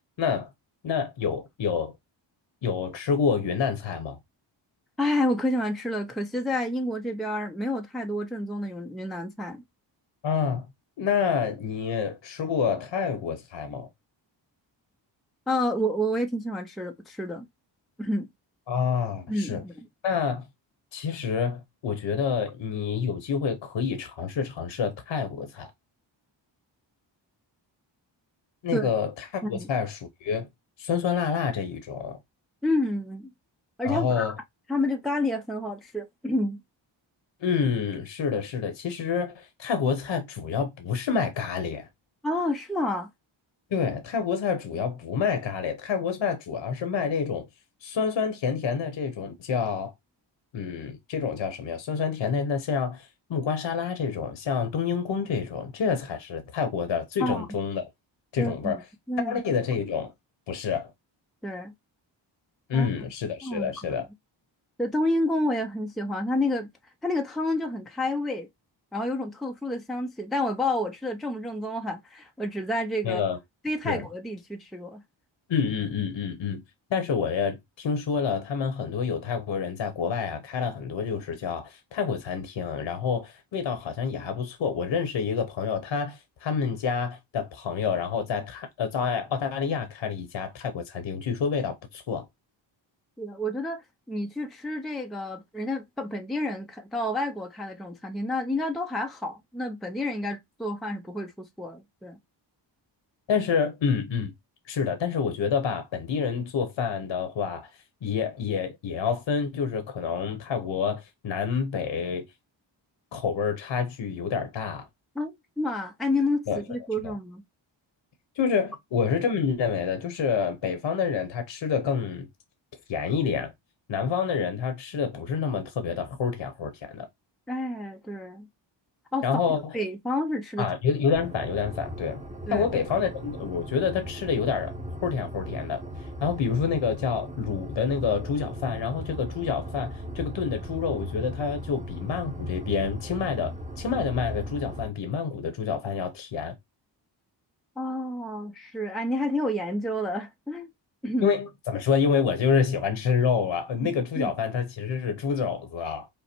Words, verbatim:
那那有有有吃过云南菜吗？哎，我可喜欢吃了，可惜在英国这边儿没有太多正宗的云云南菜。啊，那你吃过泰国菜吗？呃，我我我也挺喜欢吃的吃的。啊，是。嗯，那其实我觉得你有机会可以尝试尝试泰国菜。那对，个泰国嗯菜属于酸酸辣辣这一种，嗯，而且他们然后他们这咖喱也很好吃。嗯，是的，是的。其实泰国菜主要不是卖咖喱，哦，是吗？对，泰国菜主要不卖咖喱，泰国菜主要是卖那种酸酸甜甜的这种叫，嗯，这种叫什么呀？酸酸甜甜的，像木瓜沙拉这种，像冬阴功这种，这才是泰国的最正哦，宗的这对种味儿。咖对喱的这一种不是，对，啊，嗯，是的，是的，是嗯，的。对，冬阴功我也很喜欢，它那个它那个汤就很开胃，然后有种特殊的香气，但我不知道我吃的正不正宗哈，我只在这个那个非泰是。国的地区吃过。嗯嗯嗯嗯嗯，但是我也听说了，他们很多有泰国人在国外啊，开了很多就是叫泰国餐厅，然后味道好像也还不错。我认识一个朋友，他他们家的朋友，然后在泰呃在澳大利亚开了一家泰国餐厅，据说味道不错。是的，我觉得你去吃这个人家本本地人开到外国开的这种餐厅，那应该都还好，那本地人应该做饭是不会出错的。对，但是，嗯嗯，是的，但是我觉得吧，本地人做饭的话，也也也要分，就是可能泰国南北口味儿差距有点儿大。啊，是吗？哎，您能仔细是的，是的。说说吗？就是我是这么认为的，就是北方的人他吃的更甜一点，南方的人他吃的不是那么特别的齁甜齁甜的，哎，对，哦，反正然后北方是吃的啊有有点反有点反，对，但我对，北方的人，我觉得他吃的有点儿齁甜齁甜的，然后比如说那个叫卤的那个猪脚饭，然后这个猪脚饭这个炖的猪肉，我觉得它就比曼谷这边清迈的清迈的卖的猪脚饭比曼谷的猪脚饭要甜。哦，是，哎，您还挺有研究的。因为怎么说？因为我就是喜欢吃肉啊。呃那个猪脚饭它其实是猪肘子啊。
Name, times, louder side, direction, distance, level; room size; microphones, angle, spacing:
voice 1, 0.2-0.5 0.8-1.9 2.6-4.2 10.2-10.6 11.0-13.9 18.7-19.6 20.0-20.4 20.9-25.7 28.6-30.5 30.8-32.2 33.8-34.3 37.4-41.9 43.7-47.5 47.8-49.9 50.5-57.8 58.3-58.8 59.2-60.1 60.5-60.9 62.7-64.1 73.0-73.4 73.8-74.0 75.5-76.6 76.9-92.3 103.3-104.3 104.7-107.7 108.0-112.2 113.1-114.9 116.5-116.6 117.0-117.1 118.4-122.3 122.9-123.5 123.9-127.1 129.2-129.7 130.6-132.2 132.5-134.7 135.0-135.8 136.2-146.5 151.2-156.1, left 6 dB, 70° left, 1.0 m, -28 dB
voice 2, 5.0-9.6 15.5-17.5 18.0-18.3 19.3-19.9 28.7-28.9 29.4-29.7 32.6-33.3 33.8-34.3 34.7-36.6 42.2-43.1 57.2-57.5 58.4-58.8 59.1-59.3 61.4-61.7 62.7-62.9 63.4-64.0 64.8-66.7 67.0-68.5 68.9-73.2 73.6-75.0 93.2-102.2 115.2-117.4 127.5-128.5 129.1-130.7 132.5-132.7 147.8-150.7 151.0-151.3 153.8-154.3, left 1 dB, ahead, 0.5 m, -29 dB
sound 1, 131.2-144.9, equal, 15° right, 1.0 m, -38 dB
5.4 x 2.1 x 4.4 m
wide cardioid pair, 100°, 46 cm